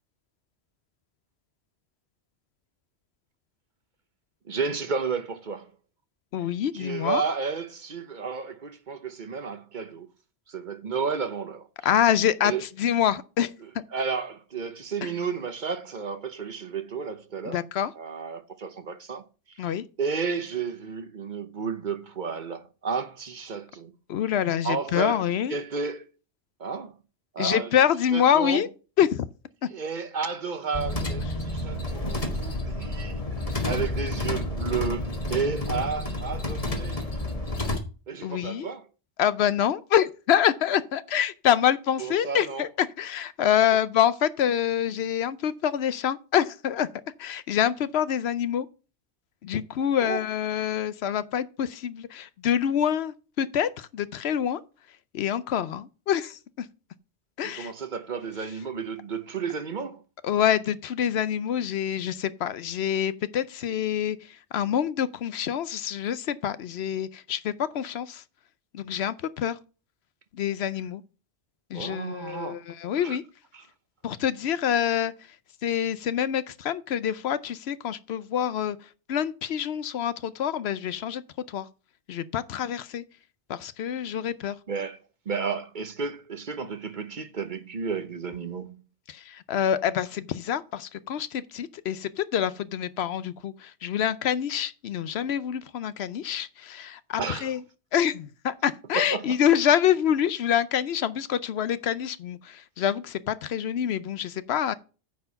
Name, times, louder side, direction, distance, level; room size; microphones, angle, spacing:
voice 1, 4.5-5.7 6.7-10.1 10.5-11.7 12.4-12.6 13.9-17.6 18.0-19.7 20.0-23.9 24.6-25.2 25.5-26.1 26.6-26.9 27.3-27.7 28.1-28.6 29.7-33.2 33.6-37.0 38.1-38.8 42.0-42.7 50.0-50.2 57.4-60.0 71.7-72.6 73.0-73.2 84.7-85.0 85.3-88.8 97.2-97.5 98.9-99.2, right 5 dB, 45° right, 0.9 m, -32 dB
voice 2, 6.3-7.2 11.8-13.5 15.0-15.1 17.5-17.9 19.6-19.8 24.1-25.5 27.4-28.7 29.0-29.3 29.6-29.7 38.2-38.7 39.2-46.9 47.2-48.7 49.4-54.6 54.9-56.7 57.4-57.7 60.2-68.2 68.7-69.6 70.3-71.0 71.7-73.2 74.0-75.4 75.6-81.2 81.5-81.7 82.1-83.0 83.5-84.6 89.1-97.6 97.9-104.7, left 9 dB, 70° left, 0.8 m, -26 dB
sound 1, 30.7-37.8, left 1 dB, 35° left, 1.4 m, -30 dB
9.3 x 4.5 x 5.6 m
omnidirectional pair, 1.1 m